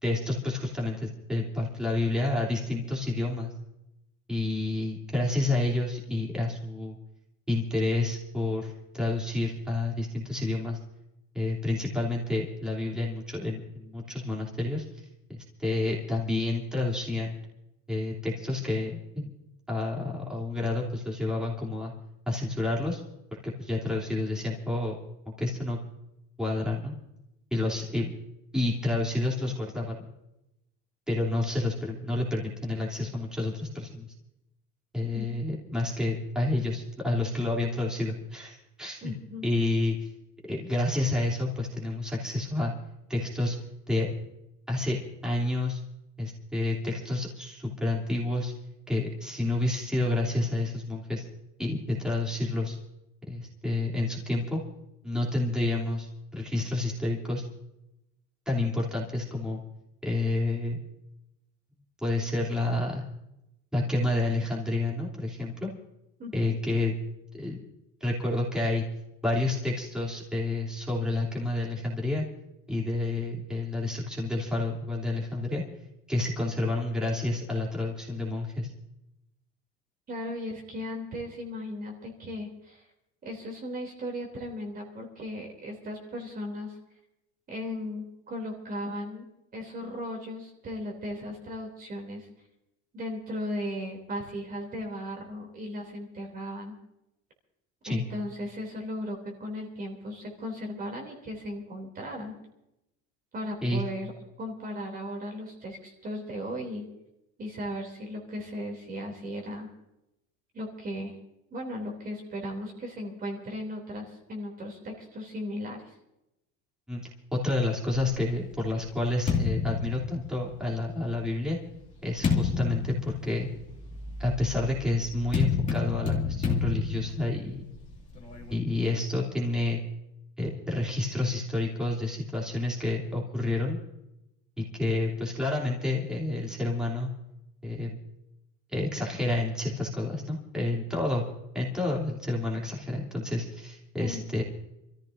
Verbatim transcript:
de estos, pues justamente eh, parte la Biblia a distintos idiomas. Y gracias a ellos y a su interés por traducir a distintos idiomas, eh, principalmente la Biblia en, mucho- en, en muchos monasterios, este, también traducían eh, textos que en- a, a un grado pues los llevaban como a, a censurarlos, porque pues ya traducidos decían, oh, como que esto no cuadra, ¿no? Y los y, y traducidos los guardaban, pero no se los per- no le permitían el acceso a muchas otras personas, eh, más que a ellos, a los que lo habían traducido. Ujú. Y eh, gracias a eso, pues tenemos acceso a textos de hace años, este, textos súper antiguos, que si no hubiese sido gracias a esos monjes y de traducirlos, este, en su tiempo, no tendríamos registros históricos tan importantes como eh, puede ser la, la quema de Alejandría, ¿no? Por ejemplo, eh, Ujú. que eh, recuerdo que hay varios textos eh, sobre la quema de Alejandría y de eh, la destrucción del faro igual de Alejandría que se conservaron gracias a la traducción de monjes. Claro, y es que antes, imagínate que esto es una historia tremenda porque estas personas en- colocaban esos rollos de, la- de esas traducciones dentro de vasijas de barro y las enterraban. Sí, Entonces eso logró que con el tiempo se conservaran y que se encontraran para y poder comparar ahora los textos de hoy y, y saber si lo que se decía si era lo que, bueno, lo que esperamos que se encuentre en otras, en otros textos similares. mm, otra de las cosas que por las cuales eh, admiro tanto a la, a la Biblia es justamente porque a pesar de que es muy enfocado a la cuestión religiosa y, y esto tiene eh, registros históricos de situaciones que ocurrieron y que pues claramente eh, el ser humano eh, exagera en ciertas cosas, ¿no? En todo, en todo el ser humano exagera. Entonces, Sí. este,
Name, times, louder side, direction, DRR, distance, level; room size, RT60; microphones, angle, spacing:
voice 1, 0.0-3.5 4.3-7.0 7.5-10.8 11.3-17.4 17.9-19.3 19.7-21.9 22.3-23.0 23.4-25.0 25.4-25.8 26.4-26.9 27.5-28.1 28.5-30.0 31.1-34.1 34.9-39.1 39.4-40.1 40.5-42.7 43.1-43.6 43.9-44.1 44.7-45.8 46.2-48.5 48.9-51.2 51.6-52.8 53.3-54.6 55.0-56.1 56.3-57.4 58.4-59.6 60.0-60.8 62.0-63.0 63.7-65.7 66.3-66.9 67.4-67.6 68.0-68.8 69.2-72.3 72.7-75.6 76.1-78.7 97.8-98.0 103.6-103.8 116.9-121.6 122.0-123.5 124.2-127.7 128.5-129.8 130.4-133.8 134.6-137.1 137.6-138.0 138.7-141.2 141.5-144.4, left 2 dB, ahead, -4 dB, 3.1 m, -29 dB
voice 2, 39.0-39.4 66.2-66.8 80.1-82.8 83.2-86.8 87.5-89.3 89.5-92.3 92.9-96.8 97.9-102.3 103.3-104.1 104.4-106.9 107.4-109.7 110.5-111.1 111.5-115.8 144.0-144.2, left 1 dB, 30° right, 1 dB, 3.0 m, -36 dB
sound 1, 117.9-120.7 121.5-128.5, left 5 dB, 20° left, 2.4 m, -31 dB
28.5 x 14.5 x 2.6 m, 0.87 s
cardioid pair, 155°, 32 cm